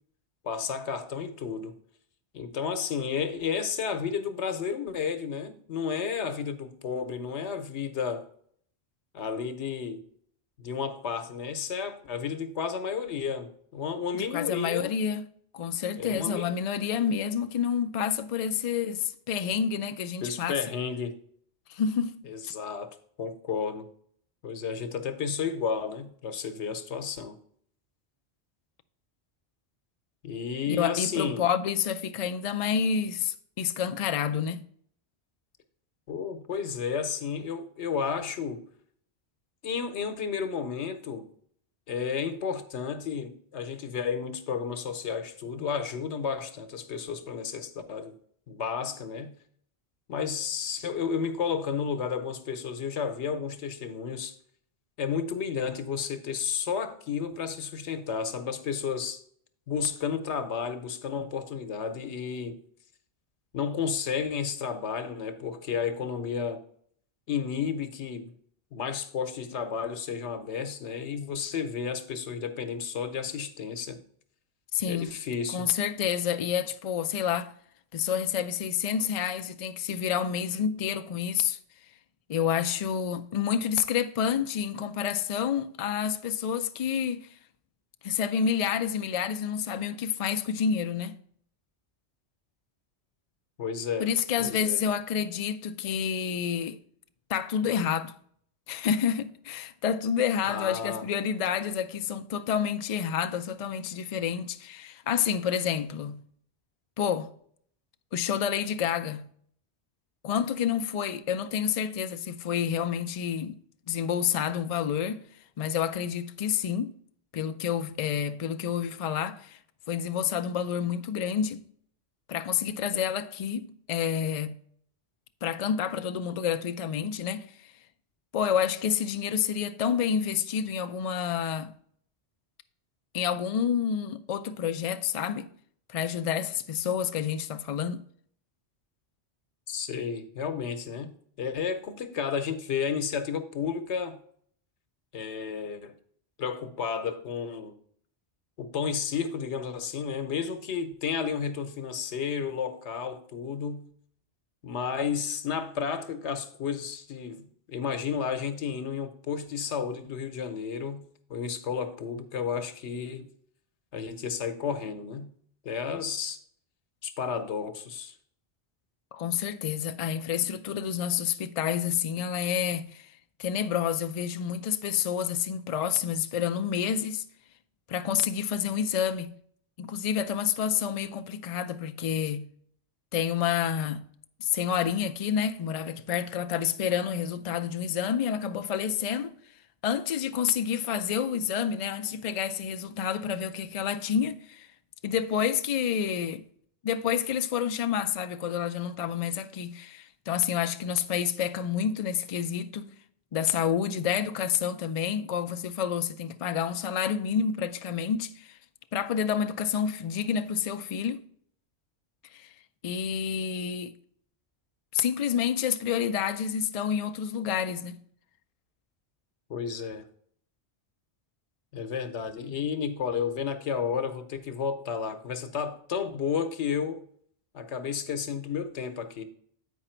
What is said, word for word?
Passar cartão em tudo. Então, assim, é- e essa é a vida do brasileiro médio, né? Não é a vida do pobre, não é a vida ali de, de uma parte, né? Essa é a, a vida de quase a maioria. Uma, uma De quase a minoria, maioria, com é uma, certeza. Uma mi- minoria mesmo que não passa por esses perrengues, né, que a gente esse passa. perrengue. Exato, concordo. Pois é, a gente até pensou igual, né? Para você ver a situação. E, eu, E e pro assim, pobre isso fica ainda mais escancarado, né? pô, pois é, assim, eu, eu acho, em, um- em um primeiro momento, é importante, a gente vê aí muitos programas sociais, tudo, ajudam bastante as pessoas para necessidade básica, né? Mas eu, eu, eu me colocando no lugar de algumas pessoas, e eu já vi alguns testemunhos. É muito humilhante você ter só aquilo para se sustentar, sabe? As pessoas buscando trabalho, buscando uma oportunidade e não conseguem esse trabalho, né? Porque a economia inibe que mais postos de trabalho sejam abertos, né? E você vê as pessoas dependendo só de assistência. É Sim, com difícil. certeza. E é tipo, sei lá, a pessoa recebe seiscentos reais e tem que se virar o mês inteiro com isso. Eu acho muito discrepante em comparação às pessoas que recebem milhares e milhares e não sabem o que faz com o dinheiro, né? Pois Por é, isso que às pois vezes eu é. acredito que tá tudo errado. Tá tudo errado. Eu acho que as Ah, prioridades aqui são totalmente erradas, totalmente diferentes. Assim, por exemplo, pô, o show da Lady Gaga. Quanto que não foi? Eu não tenho certeza se foi realmente desembolsado um valor, mas eu acredito que sim. Pelo que eu, é, pelo que eu ouvi falar, foi desembolsado um valor muito grande para conseguir trazer ela aqui, é, para cantar para todo mundo gratuitamente, né? Pô, eu acho que esse dinheiro seria tão bem investido em alguma, em algum outro projeto, sabe? Para ajudar essas pessoas que a gente está falando. sei, realmente, né? É, é complicado a gente ver a iniciativa pública preocupada com o pão e circo, digamos assim, né? Mesmo que tenha ali um retorno financeiro, local, tudo, mas na prática as coisas se... Imagina lá a gente indo em um posto de saúde do Rio de Janeiro ou em uma escola pública, eu acho que a gente ia sair correndo, né? Até as, os paradoxos. Com certeza, a infraestrutura dos nossos hospitais, assim, ela é tenebrosa. Eu vejo muitas pessoas, assim, próximas, esperando meses para conseguir fazer um exame. Inclusive, até uma situação meio complicada, porque tem uma senhorinha aqui, né, que morava aqui perto, que ela estava esperando o resultado de um exame e ela acabou falecendo antes de conseguir fazer o exame, né, antes de pegar esse resultado para ver o que que ela tinha. E depois que depois que eles foram chamar, sabe, quando ela já não estava mais aqui. Então, assim, eu acho que nosso país peca muito nesse quesito da saúde, da educação também. Como você falou, você tem que pagar um salário mínimo praticamente para poder dar uma educação digna para o seu filho. E simplesmente as prioridades estão em outros lugares, né? Pois é, é verdade. E, Nicola, eu vendo aqui a hora, vou ter que voltar lá. A conversa tá tão boa que eu acabei esquecendo do meu tempo aqui.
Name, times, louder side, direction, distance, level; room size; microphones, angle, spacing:
voice 1, 0.4-1.7 2.3-8.3 9.1-10.0 10.6-14.9 16.0-16.5 20.2-21.1 22.3-23.9 24.4-27.4 30.2-31.4 36.1-38.6 39.6-41.3 41.9-48.2 48.5-49.3 50.1-54.4 55.0-59.2 59.7-62.6 63.5-66.6 67.3-68.3 68.7-74.0 74.9-75.6 93.6-94.1 94.4-94.9 100.4-101.1 139.7-144.2 145.1-145.9 146.4-147.8 148.6-153.9 154.6-163.3 163.9-165.3 165.6-166.4 167.0-168.1 219.5-220.0 221.7-227.0 227.5-229.2, left 6 dB, 90° left, 1.1 m, -32 dB
voice 2, 14.1-15.2 15.5-20.6 21.7-22.5 30.7-34.6 74.7-75.2 75.5-77.5 77.9-81.6 82.3-87.3 88.0-91.2 94.0-96.8 97.3-98.2 98.7-106.2 107.0-107.3 108.1-109.3 110.2-113.6 113.9-115.2 115.6-116.9 117.3-119.6 119.9-121.6 122.3-124.6 125.4-127.7 128.3-131.7 133.1-135.5 135.9-138.0 169.1-173.1 173.4-177.3 177.9-179.3 179.8-182.5 183.1-184.1 184.4-189.3 189.8-194.7 195.0-196.4 196.8-202.9 203.3-208.6 208.9-211.3 212.3-212.5 212.8-213.9 214.9-218.0, left 8 dB, 55° left, 0.4 m, -29 dB
8.3 x 4.9 x 4.3 m
omnidirectional pair, 1.1 m